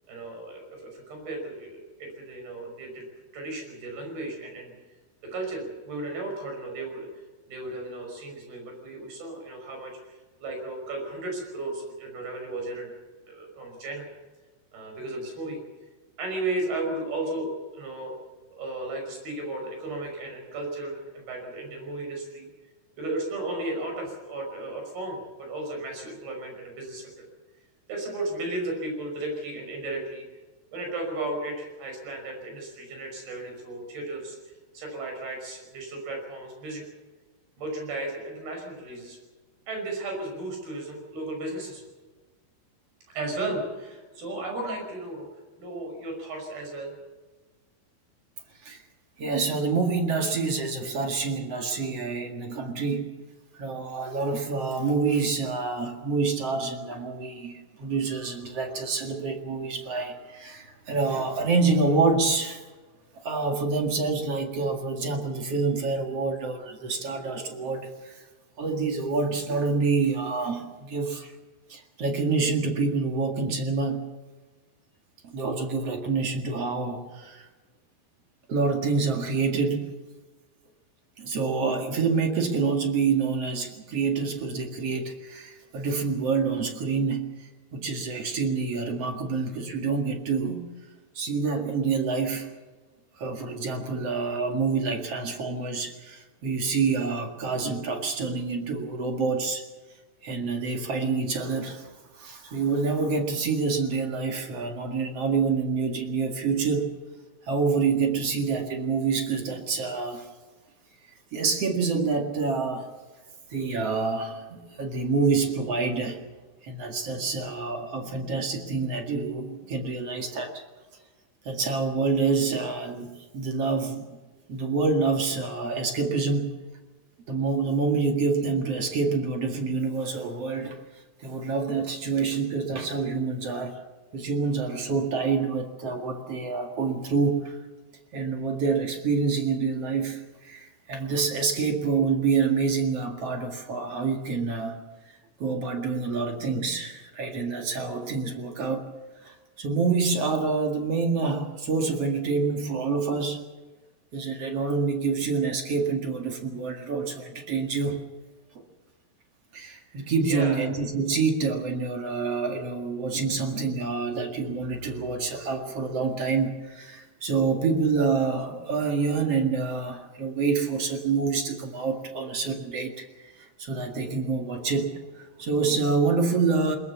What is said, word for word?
You know, if, if we compare the, it with you know their, their traditions, their language, and, and the culture, we would have never thought you know they would they would have you know seen this movie. But we, we saw you know how much like you know hundreds of crores of you know, revenue was generated uh, from China uh, because of this movie. Anyways, I would also you know uh, like to speak about the economic and, and cultural impact of the Indian movie industry because it's not only an art of art, uh, art form but also a massive employment in a business sector that supports millions of people directly and indirectly. When I talk about it, I explain that the industry generates revenue through theaters, satellite rights, digital platforms, music, merchandise, and international releases. And this helps boost tourism, local businesses as well. So I would like to know, know your thoughts as well. Yeah, so the movie industry is, is a flourishing industry uh, in the country. You know, a lot of uh, movies, uh, movie stars and uh, movie producers and directors celebrate movies by you know, arranging awards uh, for themselves, like uh, for example the Filmfare Award or the Stardust Award. All of these awards not only uh, give recognition to people who work in cinema, they also give recognition to how a lot of things are created. So uh, filmmakers can also be known as creators because they create a different world on screen, which is extremely uh, remarkable because we don't get to see that in real life. Uh, for example, uh, a movie like Transformers, where you see uh, cars and trucks turning into robots and uh, they're fighting each other. So you will never get to see this in real life, uh, not in, not even in near near future. However, you get to see that in movies because that's uh, the escapism that uh, the uh, the movies provide, and that's that's uh, a fantastic thing that you can realize that that's how the world is. Uh, the love, the world loves uh, escapism. The, mo- the moment you give them to escape into a different universe or world, they would love that situation because that's how humans are. Because humans are so tied with uh, what they are going through and what they are experiencing in real life. And this escape uh, will be an amazing uh, part of uh, how you can uh, go about doing a lot of things, right? And that's how things work out. So movies are uh, the main uh, source of entertainment for all of us. Because it not only gives you an escape into a different world, it also entertains you. It keeps you on the Yeah, edge of the seat uh, when you're, uh, you know, watching something uh, that you wanted to watch uh, for a long time. So people uh, uh, yearn and uh, you know, wait for certain movies to come out on a certain date so that they can go watch it. So it's a wonderful. Uh,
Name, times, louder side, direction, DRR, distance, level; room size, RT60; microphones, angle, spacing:
voice 1, 0.1-3.0 3.3-4.7 5.2-12.9 13.3-14.1 14.7-15.6 16.2-18.1 18.5-22.5 23.0-27.2 27.9-30.3 30.7-36.8 37.6-39.2 39.7-41.8 43.1-45.3 45.6-47.0 159.9-160.6, right 2 dB, 65° right, 3 dB, 7.5 m, -34 dB
voice 2, 49.2-53.1 53.5-62.6 63.2-68.2 68.6-71.3 71.7-74.1 75.2-77.5 78.5-79.9 81.2-90.7 91.2-92.5 93.2-99.6 100.2-101.9 102.2-106.9 107.4-110.3 111.3-112.9 113.5-116.2 116.6-120.5 121.4-124.1 124.5-126.5 127.3-130.8 131.2-133.8 134.1-137.6 138.1-144.8 145.4-148.9 149.2-153.4 154.1-158.0 159.5-176.8, right 4 dB, 45° right, 3 dB, 2.5 m, -27 dB
21.5 x 20.5 x 7.1 m, 1.3 s
omnidirectional pair, 4.7 m